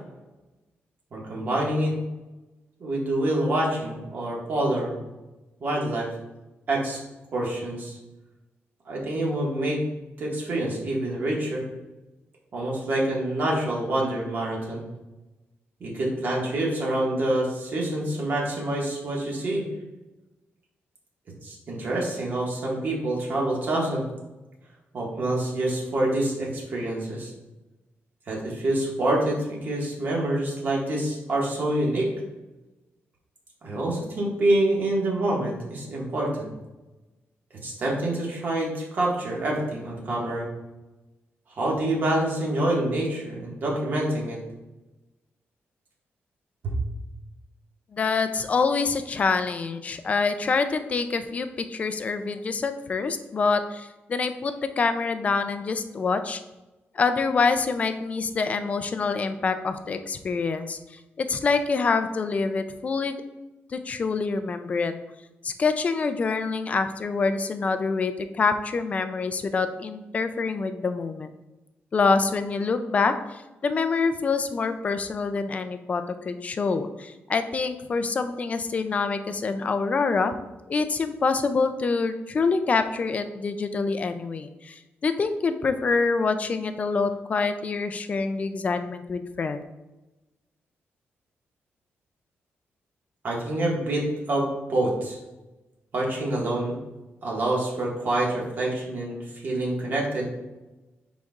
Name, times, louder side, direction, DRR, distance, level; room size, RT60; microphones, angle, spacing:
voice 1, 1.1-2.0 2.8-5.0 5.6-6.1 6.7-7.0 7.3-8.0 8.9-9.8 10.2-11.6 12.5-14.9 15.8-19.6 21.4-24.0 24.9-27.3 28.3-32.1 33.6-36.5 37.6-40.5 41.5-44.4 46.6-46.8 93.2-95.2 95.9-96.8 97.2-100.3, right 1 dB, 45° right, -3 dB, 1.7 m, -26 dB
voice 2, 47.9-56.4 56.9-63.1 63.7-64.9 65.4-71.3 71.9-80.3 80.7-89.6, left 4 dB, 30° left, 9 dB, 0.4 m, -26 dB
9.7 x 4.1 x 2.4 m, 1.1 s
wide cardioid pair, 170°, 4 cm